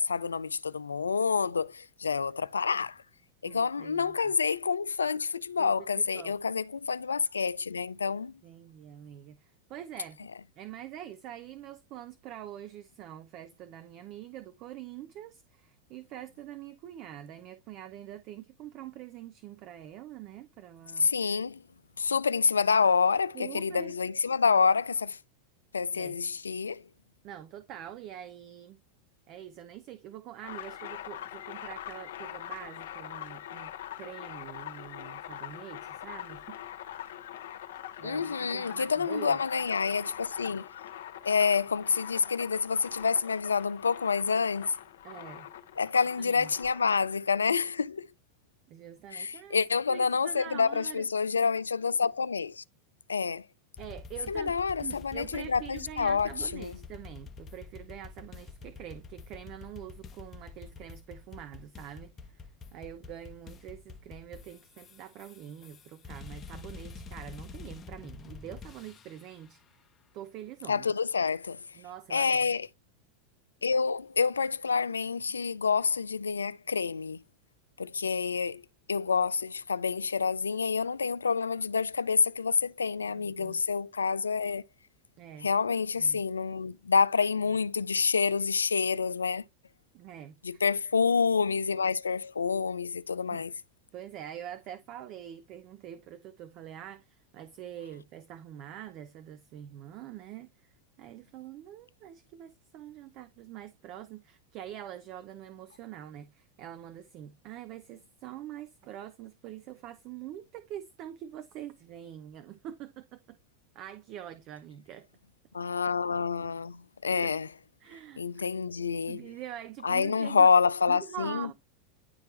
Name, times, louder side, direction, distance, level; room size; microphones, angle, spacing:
voice 1, 0.0-3.0 3.4-8.3 21.0-21.6 22.0-25.2 25.7-26.8 38.0-40.7 41.3-44.8 45.8-48.1 49.1-52.6 53.1-53.5 54.3-56.8 70.7-71.6 72.1-72.7 73.6-77.2 77.8-78.6 78.9-84.6 85.4-89.4 90.4-93.5 115.5-117.5 118.2-119.3 119.8-121.5, left 5 dB, 85° left, 0.4 m, -28 dB
voice 2, 3.4-4.3 5.6-6.4 8.4-10.3 10.6-21.1 23.3-24.0 25.9-26.2 27.2-28.8 29.3-36.6 37.7-39.4 45.0-45.5 46.2-46.5 48.7-51.1 53.8-54.5 54.8-69.6 70.1-70.9 71.7-72.5 83.1-83.6 85.2-85.5 86.0-86.2 89.9-90.6 93.3-93.4 93.9-100.7 101.0-113.4 113.7-115.1 117.1-117.3 117.8-118.5 119.1-120.5 120.9-121.5, right 11 dB, 45° right, 0.8 m, -45 dB
sound 1, 30.4-46.9, left 12 dB, 65° left, 1.0 m, -43 dB
sound 2, 53.8-69.3, left 4 dB, 30° left, 1.0 m, -47 dB
10.5 x 4.5 x 3.2 m
hypercardioid pair, 90°, 0 cm